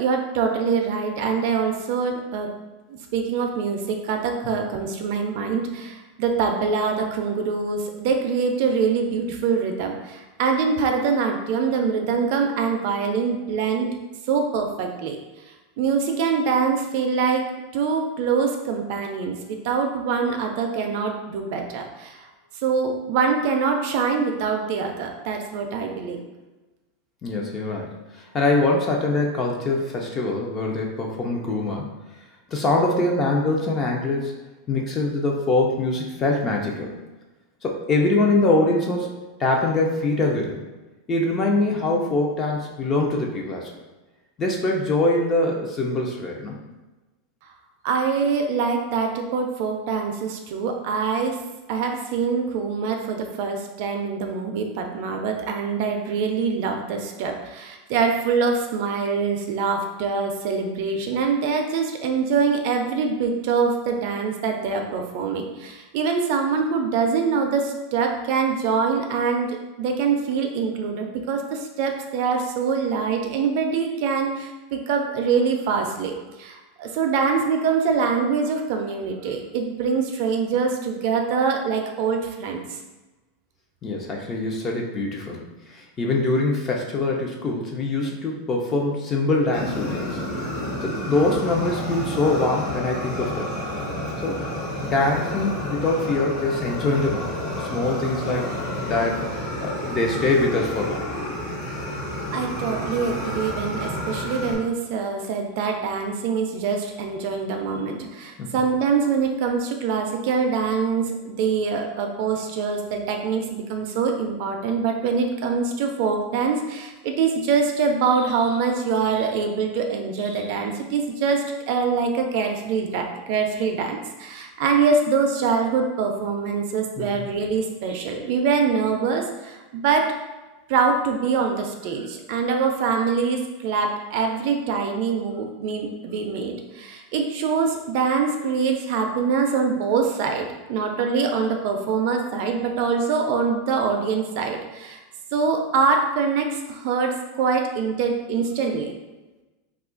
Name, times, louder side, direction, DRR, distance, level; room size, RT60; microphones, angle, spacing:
voice 1, 0.0-2.5 3.1-13.9 14.3-15.2 15.8-17.4 17.7-22.3 22.6-26.2 47.8-51.4 51.7-82.8 102.3-130.1 130.7-145.0 145.3-148.9, right 5 dB, 55° right, 4 dB, 0.4 m, -24 dB
voice 2, 27.2-31.9 32.5-34.3 34.7-36.9 37.6-40.6 41.1-43.7 44.4-46.6 83.8-90.2 90.8-93.5 94.2-94.4 94.8-99.2 99.6-101.1 108.4-108.6 127.0-127.3, left 2 dB, 20° left, 0 dB, 0.5 m, -23 dB
Fire, 89.5-104.5, left 1 dB, 75° left, 1.1 m, -30 dB
2.7 x 2.4 x 3.7 m, 1.1 s
supercardioid pair, 160°, 0 cm